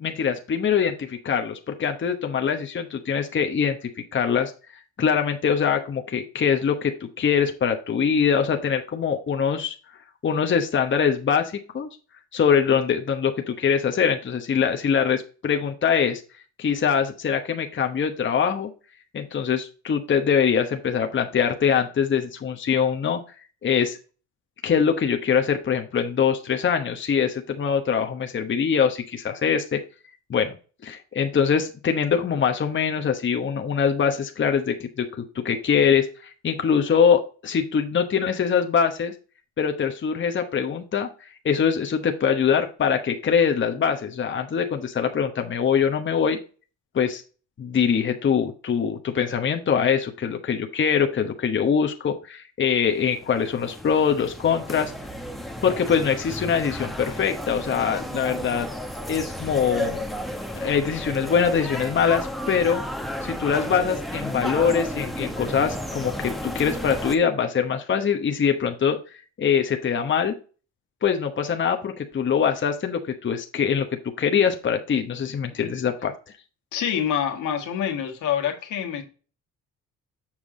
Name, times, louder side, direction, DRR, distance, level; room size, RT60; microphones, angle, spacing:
voice 1, 0.0-3.8 4.1-4.5 5.0-9.8 10.2-11.9 12.3-16.2 16.6-18.7 19.1-23.2 23.6-24.0 24.6-29.8 30.3-30.6 30.8-39.1 39.6-46.4 46.9-47.2 47.6-54.9 55.6-58.7 59.1-60.0 60.5-62.8 63.2-70.3 71.0-73.9 74.2-76.1, left 7 dB, 40° left, 5 dB, 1.0 m, -23 dB
sound 1, 52.9-67.2, left 1 dB, ahead, 1.1 m, -33 dB
voice 2, 76.7-79.0, left 9 dB, 80° left, 3 dB, 1.6 m, -26 dB
7.4 x 4.7 x 3.8 m, 0.35 s
cardioid pair, 90°, 30 cm